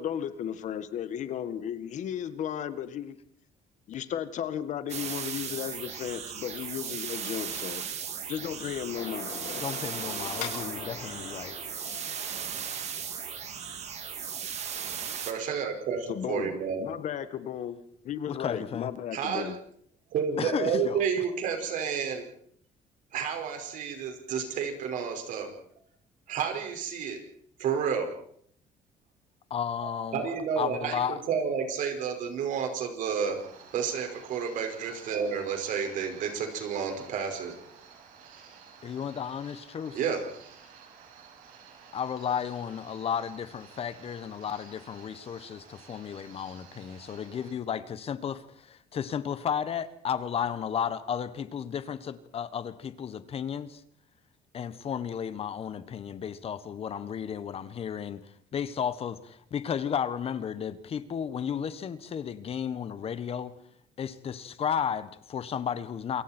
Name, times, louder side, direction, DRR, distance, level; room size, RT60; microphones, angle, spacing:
voice 1, 0.0-3.2 3.9-7.8 8.3-9.6 16.1-19.6, left 9 dB, 60° left, 12 dB, 1.7 m, -35 dB
sound 1, 4.9-15.3, right 8 dB, 50° right, 2.7 m, -37 dB
sound 2, 8.9-15.6, left 7 dB, 85° left, 6.0 m, -43 dB
voice 2, 9.6-11.6 18.3-18.9 20.4-21.1 29.5-30.3 30.6-31.2 38.8-40.0 41.9-48.4 48.7-53.8 54.5-58.3 58.5-63.5 64.0-66.2, left 8 dB, 45° left, 14 dB, 1.4 m, -33 dB
voice 3, 15.2-16.8 19.1-19.5 20.1-22.3 23.1-25.5 26.3-27.2 27.6-28.1 29.8-33.4 33.7-37.5 39.9-40.2, right 6 dB, 70° right, 5 dB, 5.4 m, -30 dB
sound 3, 33.3-47.5, right 6 dB, 85° right, 6.2 m, -53 dB
28.0 x 23.5 x 4.5 m, 0.64 s
cardioid pair, 120°, 14 cm